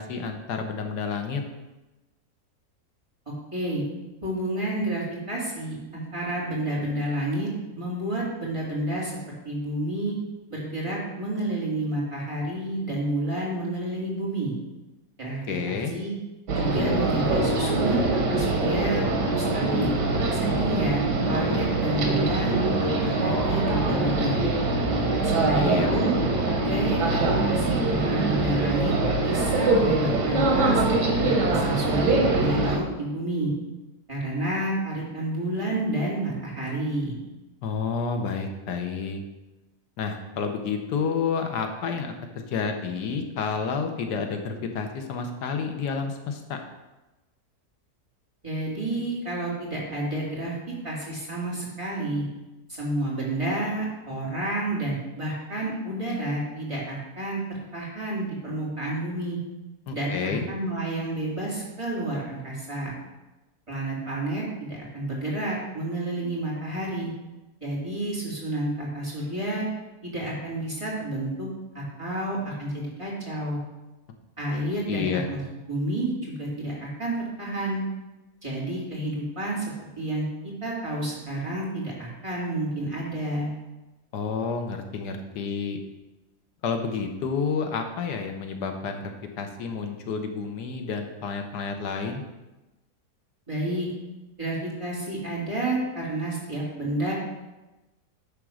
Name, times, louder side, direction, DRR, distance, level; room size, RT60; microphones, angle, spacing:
voice 1, 0.0-1.4 15.5-15.9 24.9-25.2 25.5-25.9 37.6-39.2 40.0-46.6 59.9-60.5 74.9-75.3 84.1-85.8 86.6-92.2, left 5 dB, 90° left, 5 dB, 1.5 m, -30 dB
voice 2, 3.5-3.8 4.2-7.5 7.8-9.2 9.4-10.1 10.5-14.5 15.2-16.2 16.5-19.0 19.3-19.9 20.3-24.5 25.2-26.2 26.6-28.9 29.2-30.8 31.2-33.5 34.1-37.2 48.4-52.3 52.7-57.4 57.7-59.4 59.9-62.9 63.7-67.1 67.6-69.7 70.0-71.5 71.7-73.6 74.4-75.4 75.7-77.8 78.4-79.7 80.0-80.2 80.6-83.5 93.5-93.9 94.4-97.1, right 1 dB, 20° right, -7 dB, 2.6 m, -30 dB
sound 1, 16.5-32.8, right 2 dB, 90° right, 1.9 m, -23 dB
10.5 x 3.7 x 6.3 m, 1.1 s
omnidirectional pair, 1.7 m